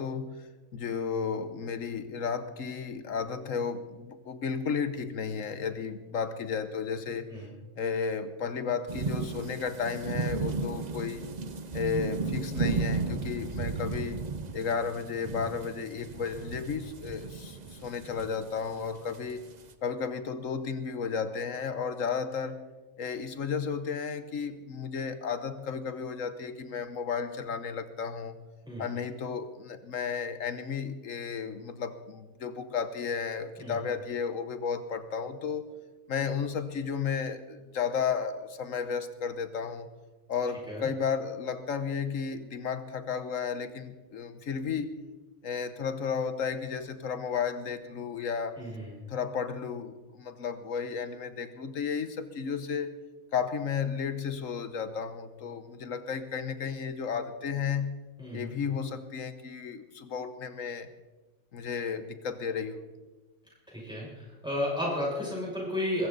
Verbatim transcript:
तो जो मेरी रात की आदत है वो वो बिल्कुल ही ठीक नहीं है यदि बात की जाए तो। जैसे अ, पहली बात की जो सोने का टाइम है वो तो कोई अ, फ़िक्स नहीं है क्योंकि मैं कभी ग्यारह बजे, बारह बजे, एक बजे भी स अ, सोने चला जाता हूँ और कभी कभी-कभी तो दो तीन भी हो जाते हैं और ज़्यादातर अ, इस वजह से होते हैं कि मुझे आदत कभी-कभी हो जाती है कि मैं मोबाइल चलाने लगता हूँ और नहीं तो न मैं एनिमी ए, मतलब जो बुक आती है, किताबें आती है वो भी बहुत पढ़ता हूँ। तो मैं उन सब चीज़ों में ज़्यादा समय व्यस्त कर देता हूँ और ठीक है। कई बार लगता भी है कि दिमाग थका हुआ है लेकिन अ, फिर भी अ, थोड़ा-थोड़ा होता है कि जैसे थोड़ा मोबाइल देख लूँ या थोड़ा पढ़ लूँ, मतलब वही एनिमे देख लूँ। तो यही सब चीज़ों से काफ़ी मैं लेट से सो जाता हूँ। तो मुझे लगता है कि कहीं न कहीं ये जो आदतें हैं, ये भी हो सकती हैं कि सुबह उठने में मुझे दिक्कत दे रही हो। ठीक है। अ, आप रात के समय पर कोई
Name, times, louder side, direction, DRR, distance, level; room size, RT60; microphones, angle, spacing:
voice 1, 0.0-7.3 7.8-11.3 11.7-14.2 14.5-19.5 19.8-22.6 23.0-28.4 28.8-35.7 36.1-39.9 40.3-45.0 45.4-48.6 49.1-52.9 53.3-57.9 58.3-60.9 61.5-62.8, left 6 dB, 70° left, 11 dB, 1.4 m, -33 dB
sound 1, 8.9-19.7, right 4 dB, 35° right, 0.8 m, -34 dB
voice 2, 48.6-49.0 58.2-58.6 63.7-66.1, left 1 dB, 5° right, -5 dB, 6.4 m, -33 dB
22.5 x 14.5 x 4.0 m, 1.2 s
omnidirectional pair, 1.5 m